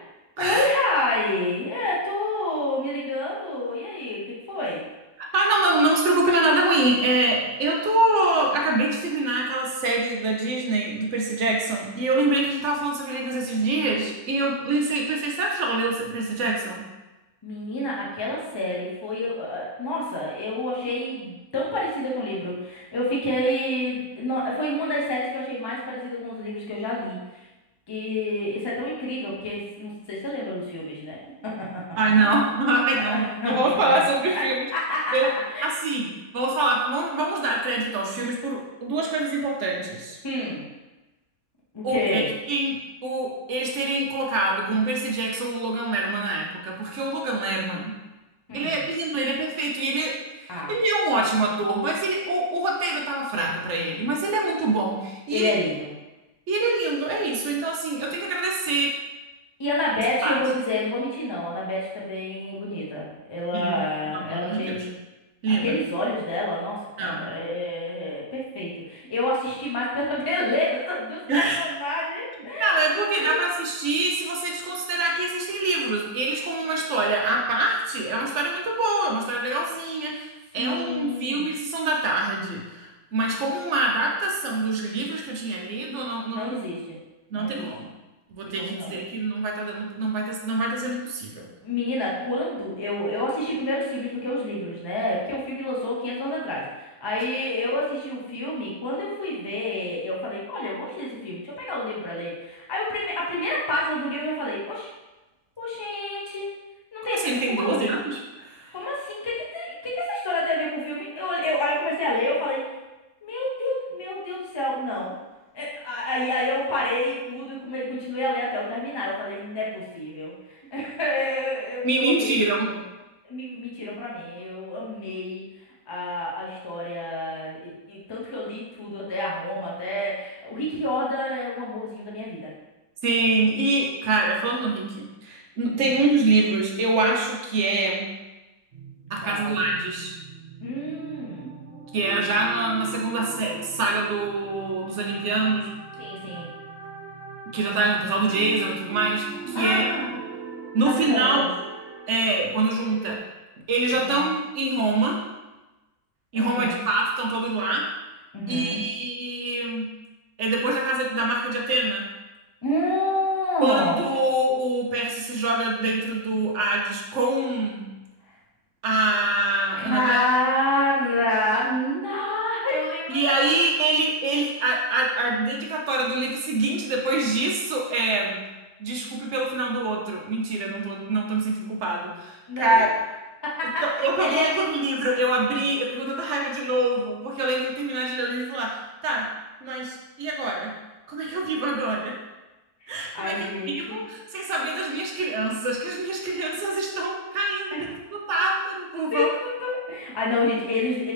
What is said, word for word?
Oi, Rai. É, tô me ligando. E aí, o que que foi? Ah, não, não, não se preocupe, não é nada ruim. É, eu tô. Acabei de terminar aquela série da Disney, do Percy Jackson, e eu lembrei que a gente tava falando sobre livros esses dias, e eu pensei, pensei, será que você já leu o Percy Jackson? Menina, aquela série foi. ah, Nossa, eu achei tão parecida com o livro. Eu fiquei. no- Foi uma das séries que eu achei mais parecida com os livros que eu já li. E isso é tão incrível, porque não sei se você lembra dos filmes, né? Ai, não. Ai, não. Não vamos falar sobre filmes. Eu, assim, vamos falar, vamos, vamos dar crédito aos filmes por duas coisas importantes. Hum, o O, é quê? que o, eles terem colocado como Percy Jackson o Logan Lerman na época, porque o Logan Lerman, ele é Hum. lindo, ele é perfeito, e ele, Ah, ele é um ótimo ator, mas ele, o, o roteiro tava fraco pra ele, mas ele é muito bom. E ele é ele, lindo. e ele é lindo, é isso. Então, assim, eu tenho que agradecer E a essa Annabeth, eu vou parte. dizer, não vou mentir não, a Annabeth também é bonita. Lindo, Ela, não, pelo ela amor de Deus. tem Lindo. aqueles olhos dela, nossa, cara, Não. é, é perfeito. Eu assisti mais pela beleza dos personagens. Não, é porque dá pra assistir se você desconsiderar que existem livros. Eles, como uma história à parte, é uma história muito boa, é uma história legalzinha. É um filme de Sim, sessão da tarde. Mas como uma adaptação dos livros que eu tinha lido, não, não não, existe, não não tem existe. como. Vou ter que Não, dizer não. que não vai estar dando, não vai estar, não vai estar sendo possível. Menina, quando eu, eu assisti primeiro os filmes do que os livros, né? Porque o filme lançou quinhentos anos atrás. Aí eu assisti o filme, quando eu fui ver, eu falei, olha, eu gostei desse filme, deixa eu pegar o livro pra ler. Aí o prime- a primeira página do livro eu falei, oxe, ô gente, não Como assim? tem. Ele tem Como doze assim? anos? Como assim? O que, que, tem- que, que essa história tem a ver com o filme? Eu, eu, aí eu comecei a ler, eu falei, meu Deus, meu Deus do céu, não. É, Aí, aí eu parei tudo e come- continuei a ler até eu terminar. Eu falei, não é possível. Eu, Me eu amei. mentiram. Me mentiram pra mim. Eu amei a, a história. E, e tanto que eu li tudo, até a Roma, até. O Rick Riordan é um amorzinho da minha vida. Sim, e, cara, falando no Rick, tem um dos livros, eu acho que é A Casa do Qual? Hades, Hum, que é já na, na segunda sé- saga do, dos Olimpianos, sim, sim. que já tá no episódio do Jason e tudo mais, que é, Ah, no as final, contas. é, quando junta, eles já estão em Roma, em Roma de Uhum, fato, estão todos lá, uhum. e é depois da casa da marca de Atena, quando Hum, o Percy se joga dentro do Hades com a Annabeth. cara, não, eu lembro E aí dessa. ele, ele a, a, a dedicatória do livro seguinte, depois disso, é desculpe pelo final do outro. Mentira, não tô, não tô me sentindo culpado. Cara, então, eu Ele peguei é. aquele livro, eu abri, eu fiquei com tanta raiva de novo, porque eu lembro de terminar de ler o livro e falar, tá, mas e agora? Como é que eu vivo agora? Como é Ai, que eu vivo gente. sem saber das minhas crianças? Que as minhas crianças estão caindo no tapa, no povão. Ah, não, gente, eles,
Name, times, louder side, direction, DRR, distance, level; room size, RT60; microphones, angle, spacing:
voice 1, 0.4-4.8 17.4-27.4 27.9-31.2 31.4-32.3 32.9-33.6 34.2-34.4 34.7-35.1 35.5-35.7 40.2-40.6 41.7-42.3 48.5-48.8 50.5-50.7 55.3-55.9 59.6-65.0 65.6-73.3 80.6-81.5 86.3-87.0 87.3-87.7 88.5-89.0 91.6-104.9 105.6-106.5 106.9-107.7 108.7-112.6 113.2-115.1 115.5-122.3 123.2-125.4 125.9-132.5 135.7-135.9 139.2-139.5 140.6-141.6 146.0-146.5 149.5-150.1 150.8-151.5 154.0-154.3 156.3-156.8 158.3-158.8 162.6-164.0 169.8-173.4 182.5-182.9 183.4-184.6 193.1-194.0 197.7-197.8 199.1-201.1, left 1 dB, 40° left, -5 dB, 0.3 m, -28 dB
voice 2, 5.2-16.8 32.0-34.6 35.1-35.3 35.6-40.2 41.8-42.2 42.5-48.0 48.5-55.5 56.5-59.0 60.2-60.3 63.5-63.8 64.1-64.9 65.4-65.7 67.0-67.3 71.3-71.6 72.6-86.6 87.3-87.9 88.3-91.5 107.1-108.7 121.8-122.7 133.0-138.2 139.1-140.1 141.9-145.7 147.5-149.9 150.7-151.5 152.1-153.2 153.7-155.2 156.3-157.9 158.5-159.9 160.4-162.1 163.6-167.9 168.8-170.2 173.1-178.4 178.8-182.9 183.8-189.3 189.6-190.8 191.1-192.2 192.9-199.3, right 2 dB, 60° right, 0 dB, 0.8 m, -25 dB
sound 1, 138.7-153.2, right 5 dB, 90° right, 0.5 m, -40 dB
3.8 x 2.8 x 3.2 m, 1.1 s
omnidirectional pair, 1.7 m